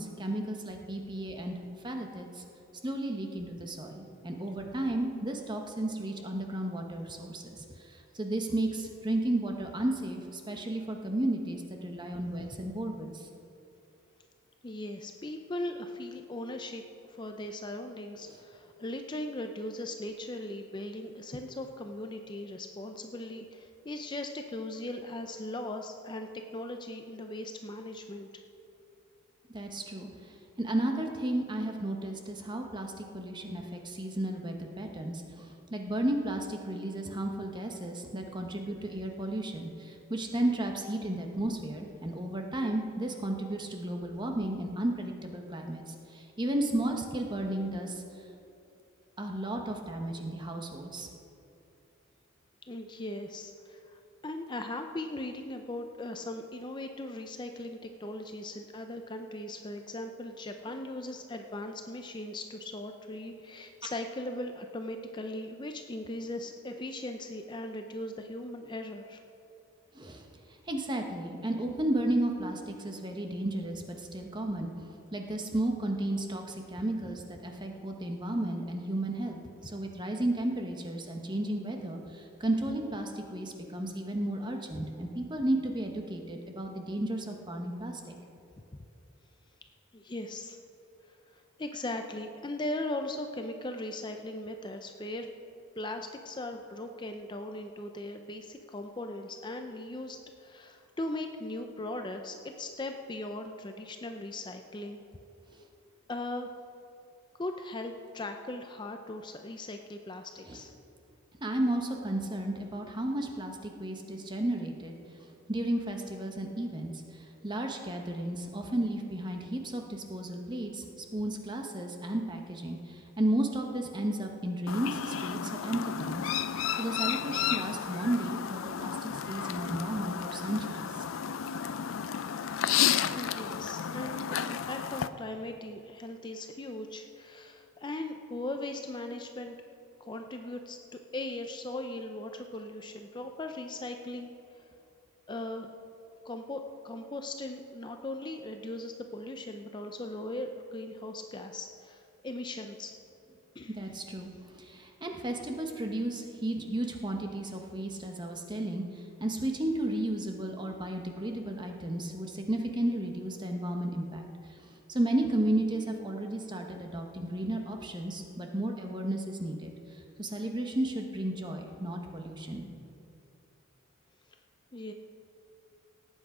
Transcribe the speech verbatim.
chemicals like B P A and phthalates slowly leak into the soil, and over time, these toxins reach underground water sources. So this makes drinking water unsafe, especially for communities that rely on wells and borewells. Yes, people feel ownership for their surroundings. Littering reduces naturally, building a sense of community responsibility is just as crucial as laws and technology in the waste management. That's true. And another thing I have noticed is how plastic pollution affects seasonal weather patterns. Like burning plastic releases harmful gases that contribute to air pollution, which then traps heat in the atmosphere, and over time, this contributes to global warming and unpredictable climates. Even small scale burning does a lot of damage in the households. Yes, and I have been reading about uh, some innovative recycling technologies in other countries. For example, Japan uses advanced machines to sort recyclable automatically, which increases efficiency and reduce the human error. Exactly, and open burning of plastics is very dangerous but still common. Like the smoke contains toxic chemicals that affect both the environment and human health. So, with rising temperatures and changing weather, controlling plastic waste becomes even more urgent, and people need to be educated about the dangers of burning plastic. Yes, exactly. And there are also chemical recycling methods where plastics are broken down into their basic components and reused to make new products. It's step beyond traditional recycling. Uh, could help tackle hard to s- recycle plastics. I'm also concerned about how much plastic waste is generated during festivals and events. Large gatherings often leave behind heaps of disposal plates, spoons, glasses, and packaging, and most of this ends up in drains, streets, or underground. So the celebration lasts one day, but the plastic stays in the environment for centuries. Yes, and the impact on climate in health is huge, and poor waste management contributes to air, soil, water pollution. Proper recycling, uh, compo- composting not only reduces the pollution but also lower greenhouse gas emissions. That's true. And festivals produce huge, huge quantities of waste, as I was telling, and switching to reusable or biodegradable items would significantly reduce the environment impact. So many communities have already started adopting greener options, but more awareness is needed. So celebration should bring joy, not pollution. Ye-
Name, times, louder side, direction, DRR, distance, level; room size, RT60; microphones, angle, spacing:
voice 1, 0.0-2.4 2.8-13.3 18.2-18.4 29.5-48.0 49.2-51.1 69.9-70.3 70.7-74.7 75.1-88.1 105.6-105.7 110.5-110.6 111.4-114.9 115.2-131.1 153.7-154.3 154.6-164.6 164.9-172.7, right 1 dB, 20° right, 3 dB, 1.0 m, -33 dB
voice 2, 14.6-16.8 17.1-28.4 52.7-69.2 89.9-90.6 91.2-95.3 95.8-105.0 106.1-106.5 107.4-110.7 133.1-139.6 140.1-144.7 145.3-145.7 146.2-152.9 153.6-153.8 174.7-174.9, left 1 dB, 20° left, 5 dB, 0.5 m, -39 dB
Chirp tweet, 124.7-135.1, left 9 dB, 75° left, 0.4 m, -32 dB
17.5 x 8.3 x 4.9 m, 2.8 s
head